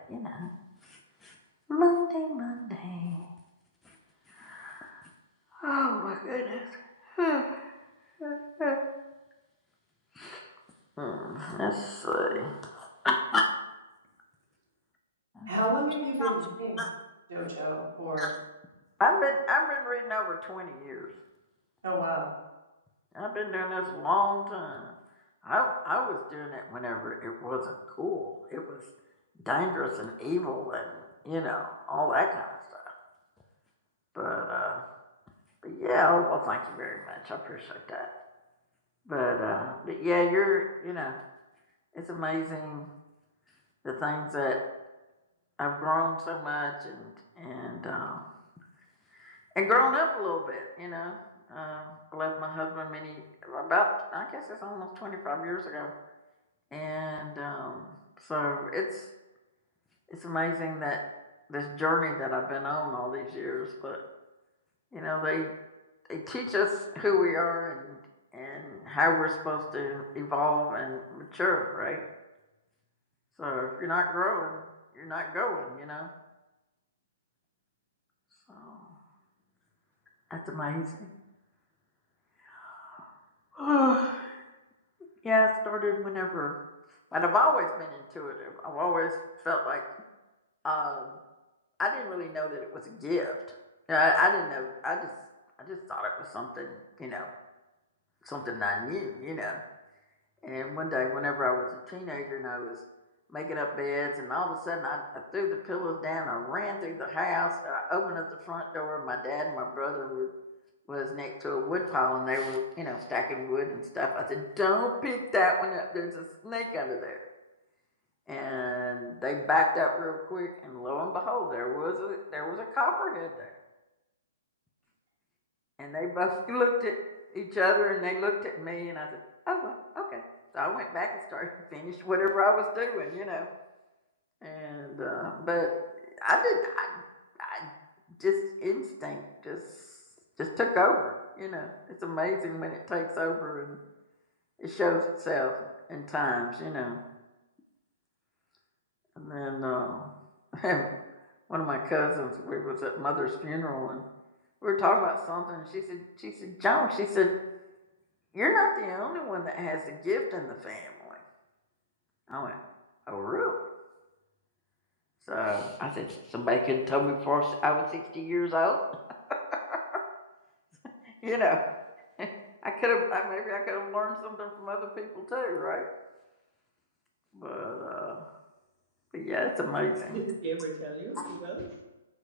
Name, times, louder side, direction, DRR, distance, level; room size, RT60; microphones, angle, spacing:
voice 1, 0.1-0.5 1.2-1.3 1.7-3.3 4.4-5.1 5.5-6.8 7.1-7.7 8.2-8.8 10.2-10.5 11.0-12.5 13.0-13.5 15.4-15.5 16.2-16.3 16.8-16.9 18.2-18.3 19.0-21.1 23.1-24.9 25.4-28.8 29.5-32.9 34.1-34.8 35.6-38.1 39.1-41.2 41.9-42.9 43.8-44.6 45.6-47.1 47.4-48.2 49.2-51.2 51.5-55.9 56.7-57.9 58.2-59.1 60.1-61.0 61.5-64.0 64.9-65.5 66.1-68.0 68.3-72.0 73.4-74.6 75.0-76.1 78.5-78.8 80.3-81.1 82.4-83.1 83.5-84.4 85.2-86.5 87.1-89.1 89.4-89.8 90.6-91.1 91.8-93.3 93.9-95.1 95.7-97.3 98.3-99.6 100.4-102.7 103.3-110.3 110.9-117.2 118.3-123.5 125.8-127.0 127.3-129.1 129.5-130.2 130.5-133.5 134.4-135.7 136.2-136.9 137.4-137.7 138.2-138.4 138.6-139.6 140.4-143.8 144.6-145.5 145.9-147.0 149.2-150.1 150.5-150.9 151.5-154.0 154.6-157.3 158.3-160.9 162.3-162.6 163.1-163.6 165.3-168.8 169.3-170.0 171.0-171.6 172.2-172.3 172.6-175.9 177.3-178.3 179.1-180.2, left 2 dB, 10° left, 0 dB, 0.3 m, -30 dB
voice 2, 15.5-16.8 17.3-18.3 21.8-22.3, right 1 dB, 75° right, -4 dB, 1.2 m, -30 dB
voice 3, 180.1-181.8, right 3 dB, 30° right, -1 dB, 0.7 m, -36 dB
4.0 x 2.1 x 2.5 m, 1.0 s
hypercardioid pair, 135°, 0 cm